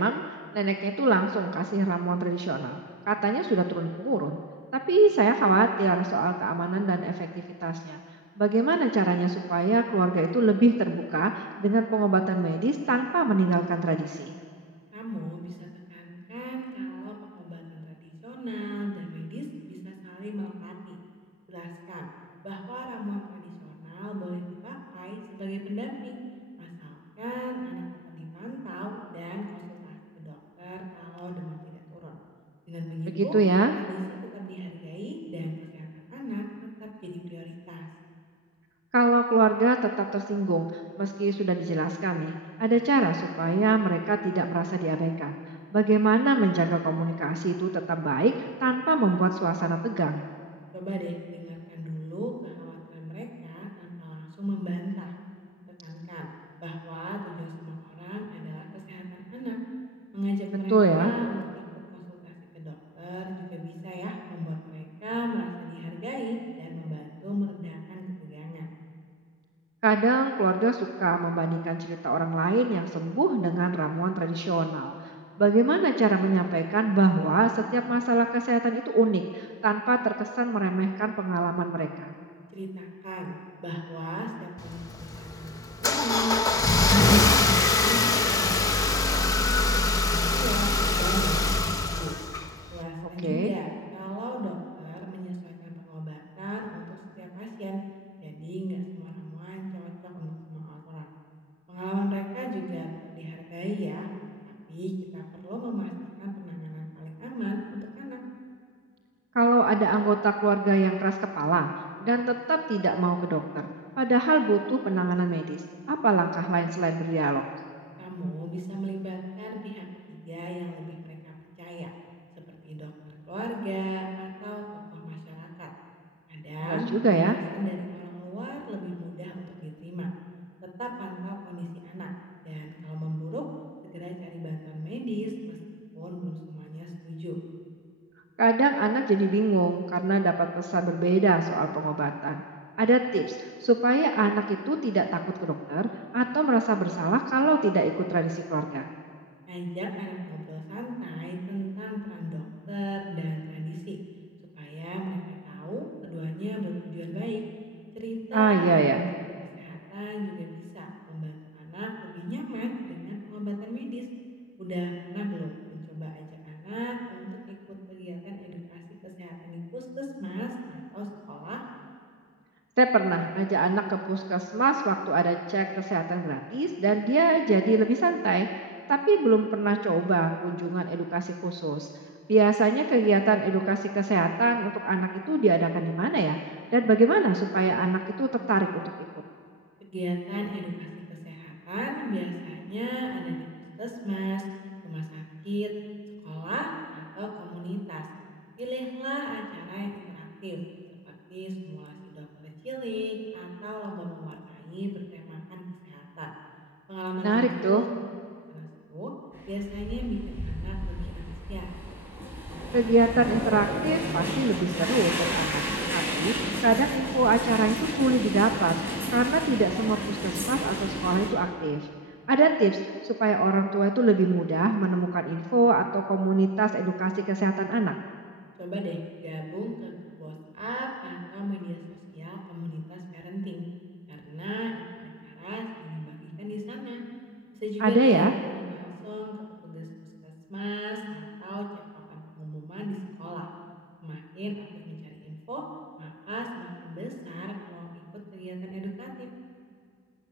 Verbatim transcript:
Memang neneknya itu langsung kasih ramuan tradisional. Katanya sudah turun-temurun. Tapi saya khawatir soal keamanan dan efektivitasnya. Bagaimana caranya supaya keluarga itu lebih terbuka dengan pengobatan medis tanpa meninggalkan tradisi? Kamu bisa tekankan kalau pengobatan tradisional dan medis bisa saling melengkapi. Jelaskan bahwa ramuan tradisional boleh dipakai sebagai pendamping, asalkan anak tetap dipantau dan konsultasi ke dokter kalau demam tidak turun. Dengan begitu, Begitu ya. tradisi tetap dihargai dan kesehatan anak tetap jadi prioritas. Kalau keluarga tetap tersinggung, meski sudah dijelaskan nih, ada cara supaya mereka tidak merasa diabaikan. Bagaimana menjaga komunikasi itu tetap baik tanpa membuat suasana tegang? Coba deh dengarkan dulu kekhawatiran mereka tanpa langsung membantah. Tekankan bahwa tujuan semua orang adalah kesehatan anak. Mengajak Betul mereka ya. untuk ikut konsultasi ke dokter juga bisa ya membuat mereka merasa dihargai dan membantu meredakan ketegangan. Kadang keluarga suka membandingkan cerita orang lain yang sembuh dengan ramuan tradisional. Bagaimana cara menyampaikan bahwa setiap masalah kesehatan itu unik tanpa terkesan meremehkan pengalaman mereka? Ceritakan bahwa setiap kondisi kesehatan itu unik dan masing-masing orang bisa merasakan sesuatu yang berbeda itu. Jelaskan Oke. juga kalau dokter menyesuaikan pengobatan untuk setiap pasien, jadi nggak semua ramuan cocok untuk semua orang. Pengalaman mereka juga tetap dihargai ya, tapi kita perlu memastikan penanganan paling aman untuk anak. Kalau ada anggota keluarga yang keras kepala dan tetap tidak mau ke dokter, padahal butuh penanganan medis, apa langkah lain selain berdialog? Kamu bisa melibatkan pihak ketiga yang lebih mereka percaya, seperti dokter keluarga atau tokoh masyarakat. Benar Kadang, juga ya. penjelasan dari orang luar lebih mudah untuk diterima. Tetap pantau kondisi anak, dan kalau memburuk, segera cari bantuan medis meskipun belum semuanya setuju. Kadang anak jadi bingung karena dapat pesan berbeda soal pengobatan. Ada tips supaya anak itu tidak takut ke dokter atau merasa bersalah kalau tidak ikut tradisi keluarga. Ajak anak ngobrol santai tentang peran dokter dan tradisi, supaya mereka tahu keduanya bertujuan baik. Cerita Ah iya ya. tentang risiko kesehatan juga bisa membantu anak lebih nyaman dengan pengobatan medis. Udah pernah belum mencoba ajak anak untuk ikut kegiatan edukasi kesehatan di puskesmas atau sekolah? Saya pernah ajak anak ke puskesmas waktu ada cek kesehatan gratis dan dia jadi lebih santai. Tapi belum pernah coba kunjungan edukasi khusus. Biasanya kegiatan edukasi kesehatan untuk anak itu diadakan di mana ya? Dan bagaimana supaya anak itu tertarik untuk ikut? Kegiatan edukasi kesehatan biasanya ada di puskesmas, rumah sakit, sekolah, atau komunitas. Pilihlah acara yang interaktif seperti simulasi dokter cilik atau lomba mewarnai bertemakan kesehatan. Pengalaman Menarik seperti tuh. karena seru biasanya bikin anak lebih antusias. Kegiatan interaktif pasti lebih seru untuk anak. Tapi kadang info acara itu sulit didapat karena tidak semua puskesmas atau sekolah itu aktif. Ada tips supaya orang tua itu lebih mudah menemukan info atau komunitas edukasi kesehatan anak. Coba deh gabung ke grup WhatsApp atau media sosial komunitas parenting, karena info acara sering dibagikan di sana. Bisa juga Ada nih ya? tanya langsung ke petugas puskesmas atau cek papan pengumuman di sekolah. Semakin aktif mencari info, maka semakin besar peluang ikut kegiatan edukatif.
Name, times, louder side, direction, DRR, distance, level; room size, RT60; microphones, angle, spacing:
voice 1, 0.0-2.8 3.1-4.4 4.9-8.0 8.4-14.3 33.2-33.7 38.9-42.3 42.6-45.3 45.7-50.2 60.7-61.1 69.8-82.1 93.2-93.5 109.3-111.7 112.0-113.7 114.0-117.4 126.6-127.4 138.4-142.4 142.8-145.9 146.1-148.9 158.3-159.1 172.8-178.5 178.9-181.9 182.3-188.9 207.2-207.8 212.7-215.6 215.9-216.3 216.6-218.7 219.1-221.9 222.3-227.9 237.8-238.3, right 3 dB, 55° right, 5 dB, 1.1 m, -24 dB
voice 2, 14.9-21.0 21.5-22.1 22.4-26.2 26.6-31.6 31.9-32.2 32.7-33.4 33.7-34.0 34.3-36.5 36.8-37.9 50.7-55.1 55.8-56.3 56.6-59.6 60.1-61.4 61.9-68.7 82.5-83.4 83.6-84.8 85.1-89.3 90.0-90.7 91.0-92.2 92.7-97.8 98.2-101.1 101.7-104.1 104.4-105.9 106.2-108.2 118.0-121.9 122.6-122.9 123.3-124.7 124.9-125.7 126.3-130.1 130.8-132.1 132.4-133.4 133.9-135.6 135.9-137.4 149.5-154.0 154.6-157.4 157.9-159.2 159.6-164.0 164.6-167.5 167.9-171.6 189.9-190.9 191.2-193.5 193.8-194.4 194.8-195.7 196.2-198.1 198.6-200.6 201.3-206.3 206.9-207.9 208.5-209.1 209.5-211.7 228.6-233.6 234.1-237.0 237.6-239.4 239.6-239.9 240.2-241.7 242.1-243.5 244.0-245.6 246.0-248.0 248.3-249.3, equal, 30° right, 4 dB, 4.2 m, -36 dB
Car / Engine starting, 84.6-92.8, left 2 dB, 15° left, 1.0 m, -23 dB
sound 1, 209.4-221.3, equal, 10° right, 4.5 m, -32 dB
28.0 x 19.5 x 9.8 m, 2.1 s
head